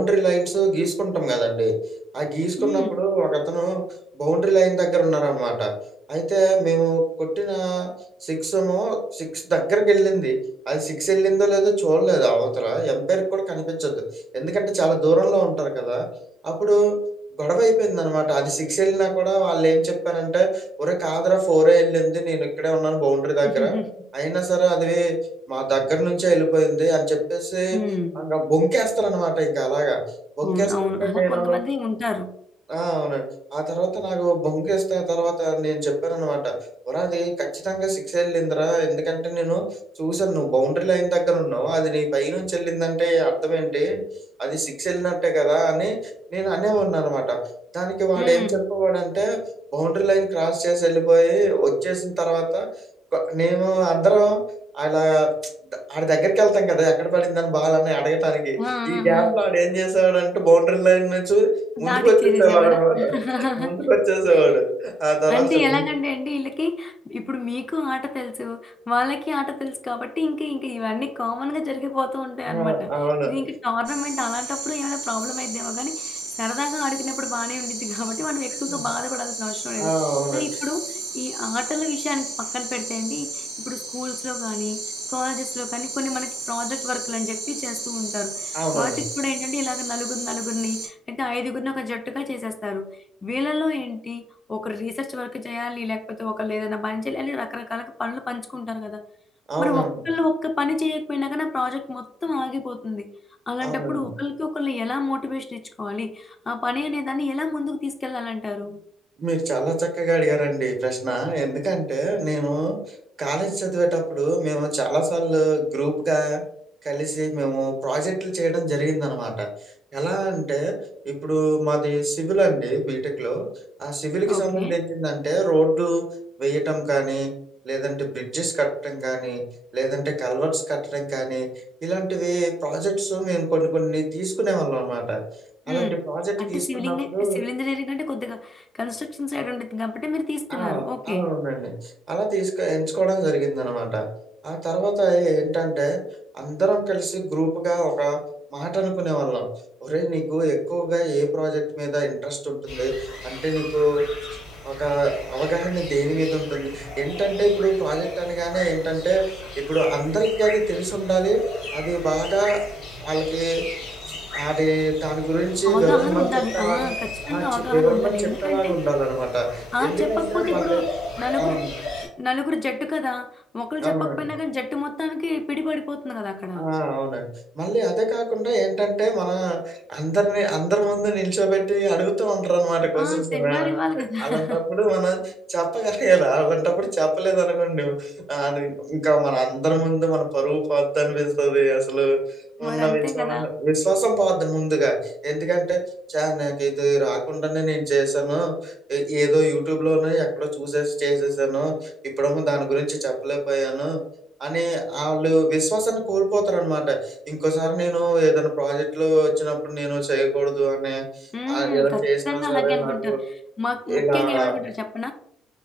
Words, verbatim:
Boundary lines గీసుకుంటాం గదండీ! ఆ హ్మ్. గీసుకున్నప్పుడు ఒకతను బౌండరీ లైన్ దగ్గరున్నారనమాట. అయితే మేము కొట్టిన సిక్సేమో సిక్స్ దగ్గరకెళ్ళింది. అది సిక్స్ ఎళ్ళిందో లేదో చూడలేదు అవతల. ఎంపైర్‌కి కూడా కనిపించొద్దు. ఎందుకంటే చాలా దూరంలో ఉంటారు కదా! అప్పుడు గొడవయిపోయిందనమాట. అది సిక్స్ ఎళ్ళినా కూడా వాళ్ళేం చెప్పారంటే, "ఒరేయ్! కాదురా ఫోరే ఎళ్ళింది. నేనిక్కడే ఉన్నాను బౌండరీ దగ్గర. అయినా సరే అది మా దగ్గర నుంచే ఎళ్ళిపోయింది" అని చెప్పేసి హ్మ్. ఇంగ బొంకేస్తారనమాట ఇంక అలాగా. అవును. అవును. బొంకేస్తుంటే అహా! నేను కొంతమంది ఉంటారు. ఆ! అవునండి. ఆ తర్వాత నాకు బొంకేస్తే తర్వాత నేను చెప్పాననమాట. "ఒరేయ్! అది ఖచ్చితంగా సిక్స్ ఎళ్ళిందిరా. ఎందుకంటే నేను చూసాను నువ్వు బౌండరీ లైన్ దగ్గరున్నావు. అది నీ పైనుంచి ఎళ్ళిందంటే అర్థమేంటి? అది సిక్స్ ఎళ్ళినట్టే కదా!" అని నేను అనేవాడిననమాట. దానికి వాడేం హ్మ్. చెప్పేవాడంటే, బౌండరీ లైన్ క్రాస్ చేసి ఎళ్ళిపోయి వచ్చేసిన తర్వాత క నేను అందరం అలా ఆడి దగ్గరికెళ్తాం కదా! ఎక్కడ పడిందని బాలని అడగటానికి. ఆ! ఈ ఆ! ఆ! గ్యాప్‌లో ఆడేం చేసేవాడంటే బౌండరీ లైన్ నుంచి దాటిచ్చేసేసేవాడా? ముందుకొచ్చేసేవాడనమాట. ముందుకొచ్చేసేవాడు. ఆ తర్వాత అంటే ముందు ఎలాగంటే అండి ఈళ్ళకి ఇప్పుడు మీకు ఆట తెలుసు. వాళ్ళకి ఆట తెలుసు కాబట్టి ఇంక, ఇంక ఇవన్నీ కామన్‌గా జరిగిపోతూ ఆ! ఉంటాయన్నమాట. అవును. ఇది ఇంక టోర్నమెంట్ అలాంటప్పుడు ఏమైనా ప్రాబ్లమ్ అయిద్దేమో గానీ, సరదాగా ఆడుకునేప్పుడు బానే ఉండిద్ది కాబట్టి మనం ఎక్కువగా బాధపడాల్సిన అవసరం ఆ! లేదు. కానీ అవునండి. ఇప్పుడు ఈ ఆటల విషయానికి పక్కన పెడితే అండి, ఇప్పుడు స్కూల్స్‌లో గానీ, కాలేజెస్‌లో కానీ కొన్ని మనకి ప్రాజెక్ట్ వర్కులని చెప్పి చేస్తూ ఉంటారు. అవునండి. వాటికి కూడా ఏంటంటే ఇలాగ నలుగురు నలుగురిని లేకపోతే ఐదుగురిని ఒక జట్టుగా చేసేస్తారు. వీళ్ళలో ఏంటి ఒకరు రీసెర్చ్ వర్క్ చేయాలి. లేకపోతే ఒకళ్ళు ఏదైనా పని చేయాలి. రకరకాలుగా పనులు పంచుకుంటారు గదా! మరి అవునండి. ఒక్కళ్ళు ఒక్క పని చేయకపోయినా గాని ఆ ప్రాజెక్ట్ మొత్తం ఆగిపోతుంది. అలాంటప్పుడు అవునండి. ఒకళ్ళకి ఒకళ్ళు ఎలా మోటివేషన్ ఇచ్చుకోవాలి? ఆ పని అనే దాన్ని ఎలా ముందుకు తీసుకెళ్ళాలంటారు? మీరు చాలా చక్కగా అడిగారండి ఈ ప్రశ్న. ఎందుకంటే, నేను కాలేజీ చదివేటప్పుడు మేము చాలా సార్లు గ్రూప్‌గా కలిసి మేము ప్రాజెక్టులు చేయడం జరిగిందనమాట. ఎలా అంటే, ఇప్పుడు మాది సివిల్ అండి బీటెక్‌లో. ఆ సివిల్‌కి ఓకే. సంబంధించిందంటే రోడ్డు వేయటం కానీ, లేదంటే బ్రిడ్జెస్ కట్టడం కానీ, లేదంటే కల్వర్ట్స్ కట్టడం కానీ, ఇలాంటివి ప్రాజెక్ట్స్ మేము కొన్ని కొన్ని తీసుకునేవాళ్ళం అనమాట. హ్మ్. అలాంటి ప్రాజెక్ట్ అంటే సివిలింగే తీసుకున్నప్పుడు సివిల్ ఇంజినీరింగ్ అంటే కొద్దిగా కన్‌స్ట్రక్షన్ సైడ్ ఉండిద్ది కాబట్టి మీరు ఆ! తీసుకున్నారు. ఓకే. అవునండి. అలా తీసుక ఎంచుకోవడం జరిగిందనమాట. ఆ తర్వాత ఏంటంటే, అందరం కలిసి గ్రూప్‌గా ఒక మాట అనుకునేవాళ్ళం. ఒరేయ్! నీకు ఎక్కువగా ఏ ప్రాజెక్ట్ మీద ఇంట్రెస్ట్ ఉంటుంది? అంటే నీకు ఒక అవగాహన దేని మీద ఉంటుంది? ఏంటంటే, ఇప్పుడు ప్రాజెక్ట్ అనగానే ఏంటంటే, ఇప్పుడు అందరికి అది తెలిసుండాలి. అది బాగా ఆళ్ళకి అది దాని గురించి అవగాహన వివరంగా ఉండాలి. ఆ! చెప్పేలాగా ఆ! ఖచ్చితంగా చె అవగాహన వివరంగా ఉండాలి. ఎందుకంటే చెప్పేలాగా ఉండాలనమాట. ఆ! ఎందుకంటే చెప్పకపోతే ఇప్పుడు మళ్ళీ నలుగురు అవును. నలుగురు జట్టు కదా! ఒకళ్ళు చెప్పకపోయినా అవునండి. గాని జట్టు మొత్తానికి పిడి పడిపోతుంది గదా! అక్కడ. ఆ! అవునండి. మళ్ళీ అదే కాకుండా ఏంటంటే, మన అందరిని అందరి ముందు నిల్చోబెట్టి అడుగుతూ ఉంటారనమాట ఆ! క్వెషన్స్. ఆ! సిగ్నల్ ఇవ్వాలి కదా! అలాంటప్పుడు మనం చెప్పగలగాలి. అలాంటప్పుడు చెప్పలేదనుకోండి ఆహ్, అది ఇంకా మన అందరి ముందు మన పరువు పోద్దనిపిస్తది. అసలు ఉన్న మరంతే విశ్వా కదా! విశ్వాసం పోద్ది ముందుగా. ఎందుకంటే, ఛా! నాకిది రాకుండానే నేను చేశాను. ఎ ఏదో యూట్యూబ్‌లోనో ఎక్కడో చూసేసి చేసేసాను. ఇప్పుడేమో దాని గురించి చెప్పలేకపోయాను. అని ఆళ్ళు విశ్వాసాన్ని కోల్పోతారనమాట. ఇంకోసారి నేను ఏదైనా ప్రాజెక్ట్‌లు వచ్చినప్పుడు నేను చేయకూడదు అని ఆహ్, హ్మ్. ఏదైనా చేసినా ఖచ్చితంగా సరే అలాగే నాకు అనుకుంటారు. మాకు ఇలా ముఖ్యంగా ఏమనుకుంటారో చెప్పనా?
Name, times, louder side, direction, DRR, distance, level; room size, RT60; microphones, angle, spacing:
voice 1, 0.0-1.7 2.1-3.8 4.1-5.7 6.1-7.9 8.2-10.4 10.7-13.9 14.3-16.1 16.4-17.0 17.4-23.8 24.1-25.2 25.5-27.8 28.2-30.0 30.4-31.6 32.7-33.2 33.5-36.5 36.9-39.6 40.0-44.0 44.4-46.0 46.3-47.4 47.7-49.4 49.7-52.7 53.1-54.4 54.7-55.3 55.9-58.6 58.8-61.5 61.8-63.1 63.6-65.8 72.5-73.4 78.7-78.8 79.8-80.4 88.5-89.0 99.5-100.0 103.6-104.1 109.2-116.4 116.8-119.5 119.9-120.7 121.0-123.5 123.8-126.0 126.4-127.3 127.6-129.4 129.7-131.5 131.8-135.2 135.7-137.4 140.5-144.0 144.4-146.0 146.3-148.2 148.5-149.5 149.8-154.0 154.6-161.4 161.7-162.6 163.0-163.6 164.3-166.3 166.5-166.9 167.2-168.1 168.4-170.8 171.3-171.7 173.8-174.2 176.5-177.3 177.5-195.8 196.1-204.0 204.4-213.2 213.9-214.6, right 2 dB, 45° right, 3 dB, 0.7 m, -22 dB
voice 2, 2.6-3.1 23.4-23.9 27.7-28.2 30.4-32.3 48.2-48.7 58.6-59.4 61.8-63.7 65.3-72.9 73.2-79.9 80.3-84.8 85.1-94.2 94.5-99.0 99.6-103.1 103.5-108.8 124.3-124.8 135.7-136.1 136.4-141.3 165.6-168.8 169.7-170.8 171.2-171.6 172.2-176.7 182.9-184.6 192.6-193.5 211.3-215.1, left 3 dB, 30° left, 6 dB, 0.3 m, -28 dB
sound 1, 73.8-90.9, right 3 dB, 80° right, 0.7 m, -32 dB
sound 2, 152.7-172.1, left 2 dB, 80° left, 0.8 m, -35 dB
3.2 x 2.2 x 2.3 m, 0.71 s
hypercardioid pair, 50°, 0 cm